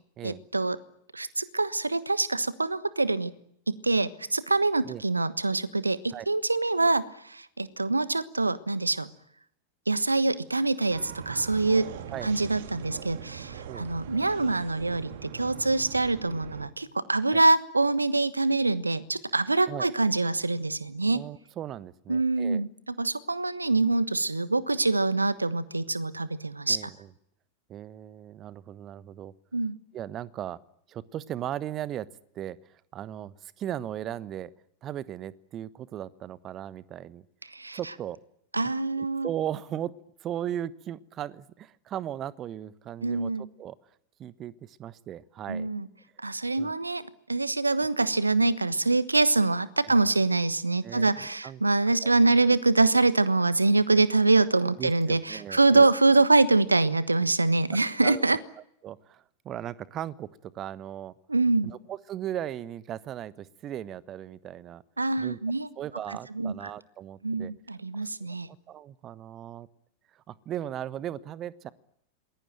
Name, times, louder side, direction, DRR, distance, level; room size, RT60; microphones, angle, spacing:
voice 1, 0.2-0.8 1.1-3.3 3.7-9.1 9.9-11.9 12.2-21.2 22.1-22.7 23.0-26.8 29.5-29.7 37.5-37.8 38.5-39.3 43.0-43.5 45.5-45.9 46.2-47.0 47.3-58.4 61.3-61.7 65.0-65.7 66.3-66.5 67.2-68.5, right 3 dB, 80° right, 16 dB, 1.3 m, -25 dB
sound 1, 10.9-16.7, right 9 dB, 55° right, 2.2 m, -42 dB
voice 2, 21.1-22.6 26.7-27.1 27.7-29.3 29.9-30.6 30.9-32.1 32.3-32.6 32.9-34.5 34.8-37.2 37.7-38.2 39.0-39.9 40.2-43.7 44.2-45.7 46.6-46.8 49.9-50.1 50.8-51.6 52.0-52.1 54.8-55.9 57.7-58.4 58.8-61.1 61.6-64.8 65.2-65.4 65.8-67.5 68.5-69.7 70.3-71.7, right 11 dB, 30° right, 18 dB, 1.2 m, -37 dB
28.0 x 21.0 x 9.1 m, 0.72 s
figure-of-eight pair, 90°, 0 cm